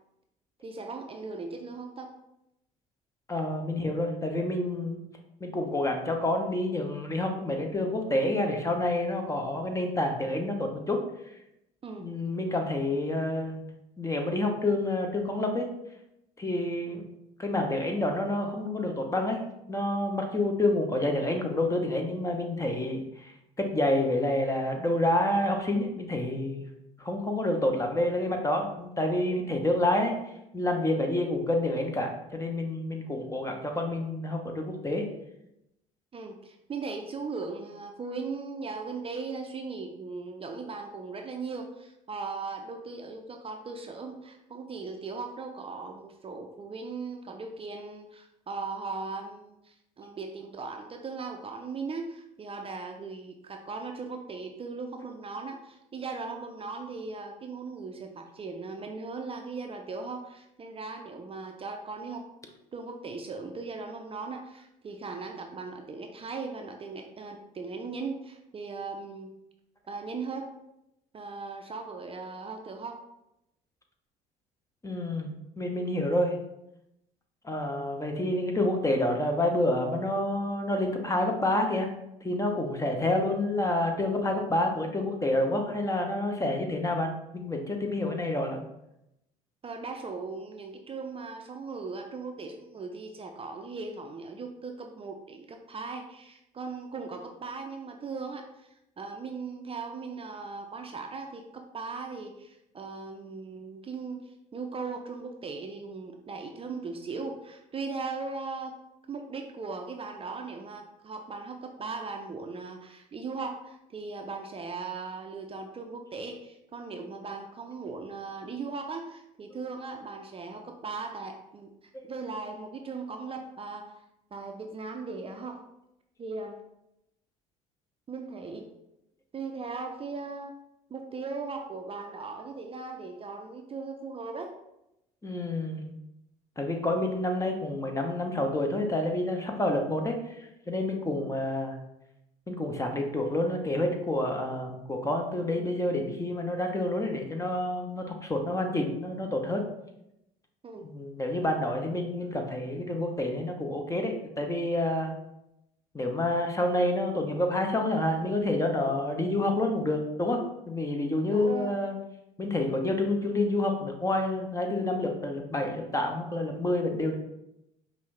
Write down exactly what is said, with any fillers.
thì sẽ không ảnh hưởng đến chất lượng học tập. Ờ, mình hiểu rồi, tại vì mình mình cũng cố gắng cho con đi những đi học mấy cái trường quốc tế ra để sau này nó có cái nền tảng tiếng Anh nó tốt một chút. Ừ. Mình cảm thấy ờ, nếu mà đi học trường ờ, trường công lập ấy thì cái mảng tiếng Anh đó nó nó không có được tốt bằng ấy. Nó mặc dù trường cũng có dạy tiếng Anh, cũng đầu tư tiếng Anh, nhưng mà mình thấy cách dạy với lại là đầu ra học sinh ấy, mình thấy không không có được tốt lắm về cái mặt đó. Tại vì mình thấy tương lai ấy, làm việc cái gì cũng cần tiếng Anh cả, cho nên mình mình cũng cố gắng cho con mình học ở trường quốc tế. Ừ. Mình thấy xu hướng à, phụ huynh dạo gần đây là suy nghĩ cũng giống như bạn cũng rất là nhiều. Họ đầu tư giáo dục cho con từ sớm, không chỉ là tiểu học đâu, có một số phụ huynh có điều kiện, ờ, họ ừ, biết tính toán cho tương lai của con mình á, thì họ đã gửi các con vào trường quốc tế từ lúc học mầm non á. Cái giai đoạn học mầm non thì à, cái ngôn ngữ sẽ phát triển à, mạnh hơn là cái giai đoạn tiểu học, nên ra nếu mà cho con đi học trường quốc tế sớm từ giai đoạn mầm non á, thì khả năng các bạn nói tiếng Anh hay và nói tiếng Anh uh, tiếng Anh nhanh thì um, uh, nhanh hơn uh, so với uh, học tiểu học. Ừm, mình mình hiểu rồi. Ờ, vậy thì cái trường quốc tế đó là vài bữa mà nó nó lên cấp hai cấp ba kìa, thì nó cũng sẽ theo luôn là trường cấp hai cấp ba của cái trường quốc tế đó đúng không? Hay là nó sẽ như thế nào bạn? Mình vẫn chưa tìm hiểu cái này rõ lắm. Ờ, đa số những cái trường mà song ngữ á, trường quốc tế song ngữ thì sẽ có cái hệ thống giáo dục từ cấp một đến cấp hai, còn cũng có cấp ba, nhưng mà thường á, ờ, mình theo mình ờ, quan sát á, thì cấp ba thì ờ, cái nhu cầu học trường quốc tế thì cũng đã ít hơn một chút xíu, tùy theo ờ, cái mục đích của cái bạn đó. Nếu mà học bạn học cấp ba bạn muốn ờ, đi du học thì ờ, bạn sẽ ờ, lựa chọn trường quốc tế. Còn nếu mà bạn không muốn ờ, đi du học á, thì thường á bạn sẽ học cấp ba tại ừ, về lại một cái trường công lập à, tại Việt Nam để à, học. Thì à, mình thấy tùy theo cái à, mục tiêu học của bạn đó như thế nào để chọn cái trường phù hợp ấy. Ừm, tại vì con mình năm nay cũng mới năm năm sáu tuổi thôi, tại vì là sắp vào lớp một đấy, cho nên mình cũng à, mình cũng xác định trước luôn là kế hoạch của à, của con từ đây bây giờ đến khi mà nó ra trường luôn đấy, để cho nó nó thông suốt, nó hoàn chỉnh, nó nó tốt hơn. Ừ. Nếu như bạn nói thì mình mình cảm thấy cái trường quốc tế này nó cũng ok đấy, tại vì à, nếu mà sau này nó tốt nghiệp cấp hai xong chẳng hạn, mình có thể cho nó đi du học luôn cũng được đúng không? Vì ví dụ Đúng như rồi. à, mình thấy có nhiều chương chương trình du học nước ngoài ngay từ năm lớp lớp bảy lớp tám hoặc là lớp mười vẫn đều.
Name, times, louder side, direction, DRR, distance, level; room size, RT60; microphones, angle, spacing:
voice 1, 0.6-2.1 11.8-12.1 36.1-62.2 62.7-69.3 69.9-70.5 71.1-73.0 89.6-98.7 99.0-104.2 104.5-108.8 109.1-121.7 122.0-123.9 124.3-125.6 126.2-126.6 128.1-128.7 129.3-130.6 130.9-134.5 150.6-150.9 161.3-161.8, right 4 dB, 35° right, 4 dB, 0.6 m, -38 dB
voice 2, 3.3-5.0 5.4-11.0 12.0-13.6 14.0-15.7 16.4-17.0 17.4-19.4 19.7-26.7 27.0-30.2 30.5-35.1 74.8-76.4 77.4-81.9 82.2-88.6 121.9-122.0 135.2-135.9 136.6-141.8 142.5-149.7 150.8-155.1 155.9-162.0 162.4-167.2, left 1 dB, 20° left, 3 dB, 0.9 m, -28 dB
5.3 x 2.7 x 3.3 m, 0.84 s
hypercardioid pair, 60°, 18 cm